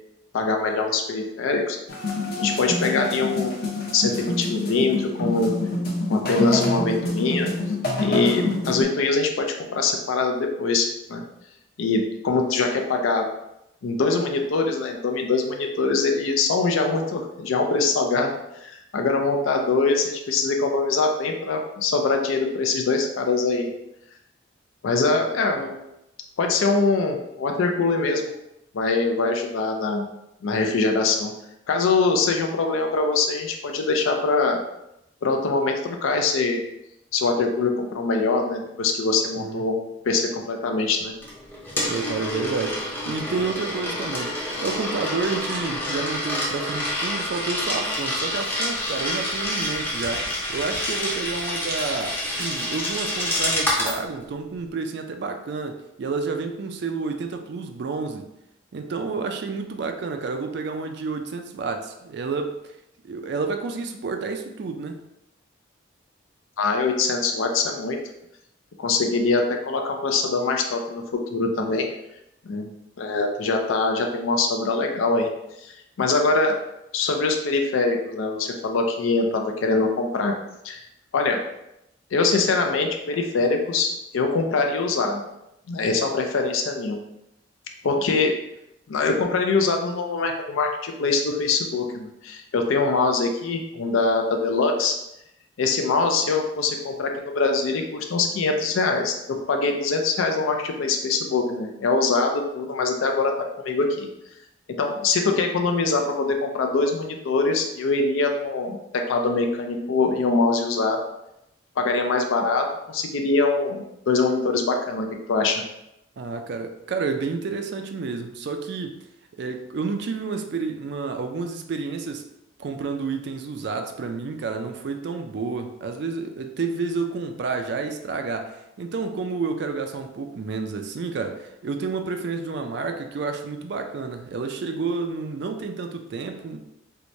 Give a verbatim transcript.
pagar melhor nos periféricos, a gente pode pegar ali um cento e vinte milímetros com apenas uma ventoinha, e as ventoinhas a gente pode comprar separado depois, né? E como tu já quer pagar em dois monitores, né? Então em dois monitores ele só um já é muito, já é um preço salgado. Agora montar dois, a gente precisa economizar bem para sobrar dinheiro para esses dois caras aí. Mas é, pode ser um water cooler mesmo, vai, vai ajudar na, na refrigeração. Caso seja um problema para você, a gente pode deixar para outro momento trocar esse, esse water cooler, comprar um melhor, né? Depois que você montou o P C completamente, né? E tem outra coisa também. O computador a gente já montou bastante tudo, faltou só a fonte. Só que a fonte, cara, eu já tenho em mente já. Eu acho que eu vou pegar uma da... Eu vi uma fonte da Red Dragon, estão com um precinho até bacana. E elas já vêm com um selo oitenta Plus bronze. Então eu achei muito bacana, cara. Eu vou pegar uma de oitocentos watts. Ela, ela vai conseguir suportar isso tudo, né? Ah, oitocentos watts é muito. Eu conseguiria até colocar um processador mais top no futuro também, né? É, já, tá, já tem uma sobra legal aí. Mas agora, sobre os periféricos, né? Você falou que eu estava querendo comprar. Olha, eu sinceramente, periféricos, eu compraria usado. Né? Essa é uma preferência minha. Porque não, eu compraria usado no marketplace do Facebook. Né? Eu tenho um mouse aqui, um da, da Deluxe. Esse mouse, se eu fosse comprar aqui no Brasil, ele custa uns quinhentos reais. Eu paguei duzentos reais no marketplace do Facebook, né? É usado tudo, mas até agora está comigo aqui. Então, se tu quer economizar para poder comprar dois monitores, eu iria no teclado mecânico e um mouse usado. Pagaria mais barato, conseguiria um, dois monitores bacanas. O que, que tu acha? Ah, cara, cara, é bem interessante mesmo. Só que é, eu não tive uma, uma, algumas experiências comprando itens usados para mim, cara, não foi tão boa. Às vezes, teve vezes eu comprar já e estragar. Então, como eu quero gastar um pouco menos assim, cara, eu tenho uma preferência de uma marca que eu acho muito bacana. Ela chegou, não tem tanto tempo,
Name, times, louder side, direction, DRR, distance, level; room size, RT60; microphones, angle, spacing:
voice 1, 0.3-1.8 2.4-3.5 3.9-5.5 6.1-7.5 8.0-11.2 11.8-13.3 13.8-18.3 18.6-23.7 24.8-25.8 26.4-28.3 28.7-30.1 30.4-31.3 31.7-34.6 35.2-36.6 37.1-39.8 40.0-41.1 66.6-68.0 68.8-71.9 72.4-72.7 73.0-75.3 76.0-76.6 76.9-80.3 80.6-80.8 81.1-81.4 82.1-85.2 85.7-87.0 87.8-88.3 88.9-95.0 95.6-103.3 103.6-104.1 104.8-111.0 111.8-115.6, left 3 dB, 80° left, 3 dB, 0.4 m, -23 dB
sound 1, 1.9-8.8, left 2 dB, 50° left, 0.7 m, -27 dB
Coin (dropping), 41.2-54.0, left 1 dB, 10° left, 0.6 m, -28 dB
voice 2, 41.9-58.3 58.7-62.6 63.0-65.0 116.2-119.0 119.4-122.2 122.6-136.6, right 4 dB, 55° right, 5 dB, 0.3 m, -30 dB
sound 2, 45.3-53.7, right 3 dB, 90° right, 0.8 m, -40 dB
4.5 x 2.1 x 2.6 m, 0.84 s
head